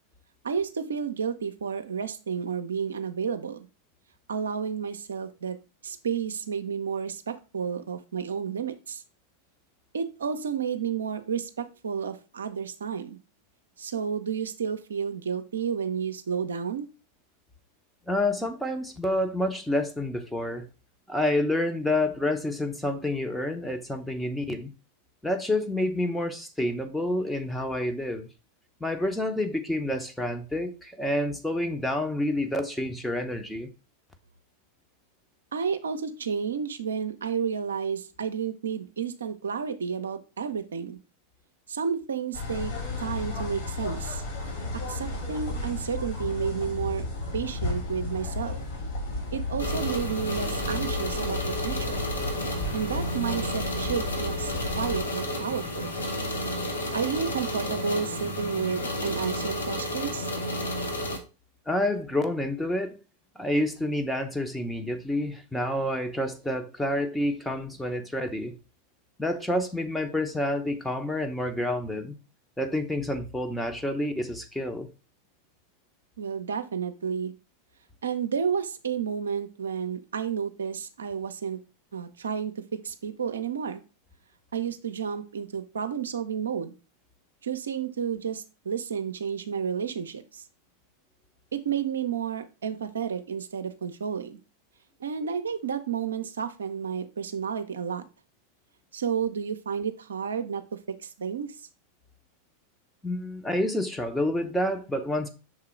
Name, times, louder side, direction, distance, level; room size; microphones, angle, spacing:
voice 1, 0.4-3.7 4.3-5.6 5.8-9.0 9.9-13.2 13.8-16.9 35.5-41.0 41.7-42.7 43.0-44.2 44.9-47.1 47.3-48.6 49.3-52.0 52.7-55.9 56.9-60.3 76.2-77.3 78.0-81.6 81.9-83.8 84.5-86.7 87.4-90.4 91.5-94.4 95.0-98.0 98.9-101.6, right 7 dB, 70° right, 0.6 m, -31 dB
voice 2, 18.1-20.7 21.1-24.7 25.2-28.3 28.8-33.7 61.7-63.0 63.4-68.6 69.2-72.1 72.6-74.9 103.0-105.3, left 1 dB, 5° left, 0.8 m, -28 dB
sound 1, 42.3-55.0, left 2 dB, 50° left, 3.2 m, -33 dB
sound 2, 49.6-61.2, left 1 dB, 75° left, 1.1 m, -31 dB
6.2 x 3.8 x 4.4 m
figure-of-eight pair, 90°, 0 cm